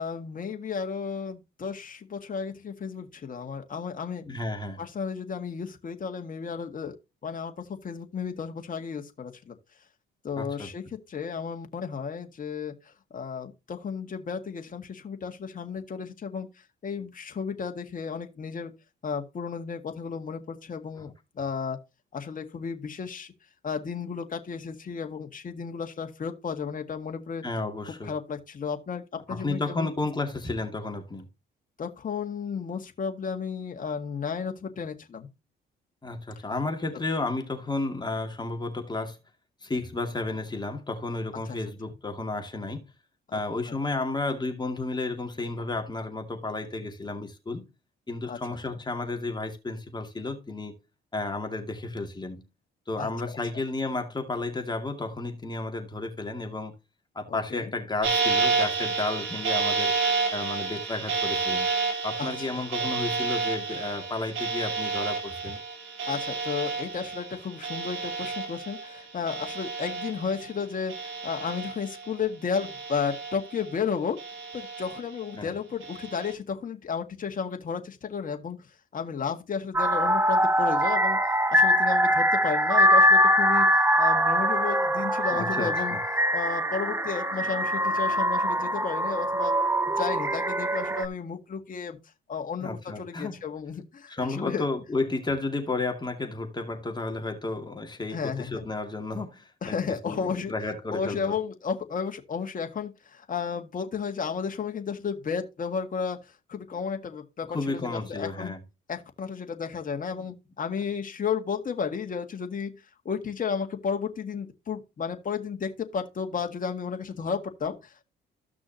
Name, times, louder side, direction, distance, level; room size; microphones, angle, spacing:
voice 1, 0.0-4.2 4.8-7.0 7.2-9.6 10.2-18.7 19.0-21.8 22.1-23.3 23.6-27.4 28.0-29.9 31.8-35.3 41.5-41.6 43.3-43.4 43.7-43.8 48.3-48.4 53.0-53.1 57.3-57.7 62.2-62.7 66.1-74.2 74.5-78.6 78.9-86.0 86.3-89.5 89.9-92.0 92.3-94.7 98.1-98.6 99.6-100.5 100.9-108.5 108.9-118.0, left 6 dB, 40° left, 1.9 m, -33 dB
voice 2, 4.2-4.8 10.4-10.7 21.0-21.1 27.4-28.1 29.3-31.3 36.0-39.2 39.6-42.8 43.3-47.6 48.1-50.7 51.1-52.4 52.9-56.7 57.1-61.7 62.0-65.6 75.4-75.5 85.3-86.0 92.6-93.4 94.1-99.8 100.0-101.3 107.5-108.6 110.1-110.2, left 2 dB, 20° left, 2.4 m, -32 dB
sound 1, 58.0-70.6 70.9-72.1 72.5-73.7 74.2-75.2 75.8-76.3, right 4 dB, 75° right, 3.8 m, -30 dB
sound 2, 79.7-91.1, equal, 10° right, 0.7 m, -23 dB
14.5 x 6.1 x 2.8 m
cardioid pair, 90°, 20 cm